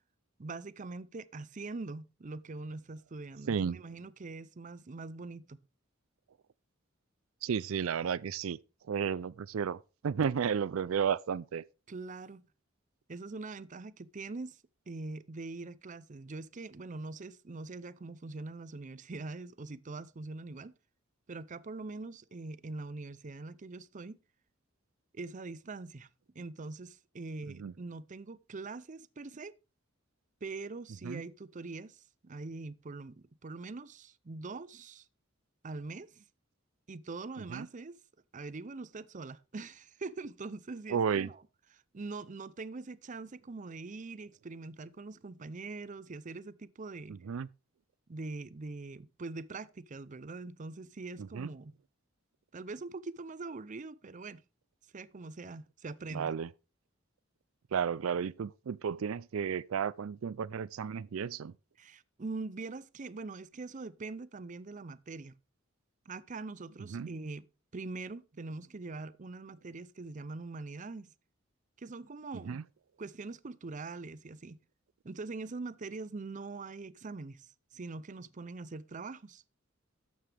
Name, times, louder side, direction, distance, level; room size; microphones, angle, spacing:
voice 1, 0.4-5.6 11.9-12.4 13.1-14.6 14.9-20.7 21.3-24.2 25.1-26.1 26.4-29.5 30.4-35.1 35.6-36.2 36.9-38.0 38.3-41.4 41.7-47.2 48.1-51.7 52.5-54.4 54.9-56.3 61.8-65.3 66.1-67.5 67.7-71.1 71.8-72.6 73.0-74.6 75.0-79.4, right 3 dB, 40° right, 0.5 m, -43 dB
voice 2, 3.5-3.8 7.4-8.6 8.9-11.6 27.6-27.7 31.0-31.2 37.5-37.7 40.9-41.3 47.1-47.5 51.2-51.5 56.1-56.5 57.7-61.5 66.9-67.1 72.3-72.6, right 7 dB, 90° right, 0.4 m, -33 dB
13.0 x 9.4 x 3.4 m
head